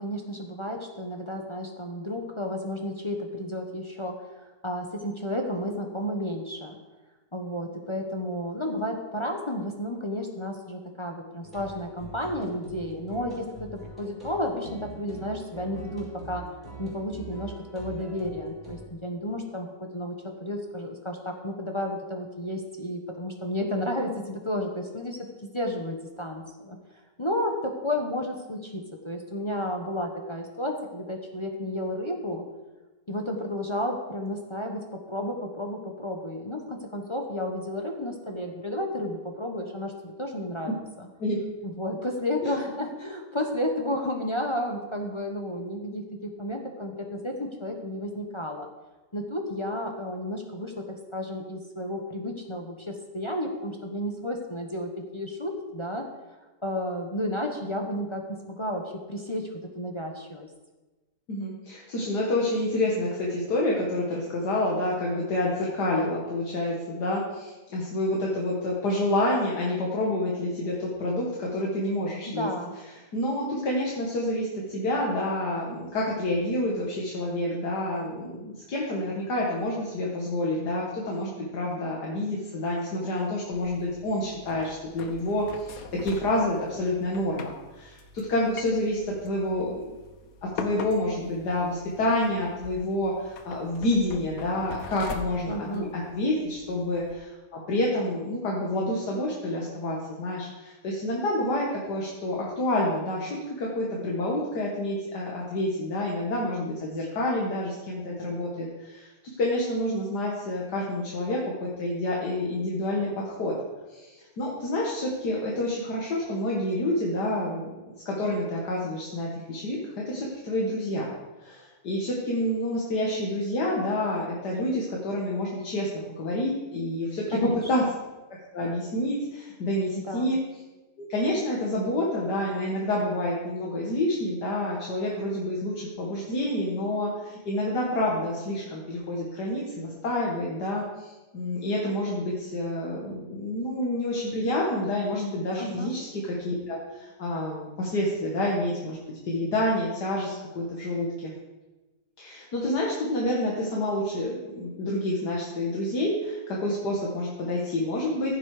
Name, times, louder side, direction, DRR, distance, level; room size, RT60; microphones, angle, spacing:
voice 1, 0.0-6.8 7.3-16.4 16.8-25.3 25.5-26.8 27.2-32.4 33.1-41.1 41.6-48.7 49.1-56.1 56.6-60.5 72.3-72.7 95.5-95.9 127.3-127.9 129.9-130.4 145.6-145.9, left 1 dB, 20° left, 2 dB, 1.0 m, -32 dB
sound 1, 11.4-18.9, right 2 dB, ahead, 4.8 m, -43 dB
voice 2, 61.3-72.5 73.1-89.9 90.4-113.6 113.9-117.8 118.1-121.1 121.4-125.9 126.2-127.8 128.5-130.4 131.0-151.3 152.2-158.3, left 1 dB, 80° left, -3 dB, 2.3 m, -28 dB
sound 2, 83.5-97.1, left 4 dB, 65° left, 1.4 m, -43 dB
15.0 x 7.4 x 4.9 m, 1.1 s
omnidirectional pair, 1.7 m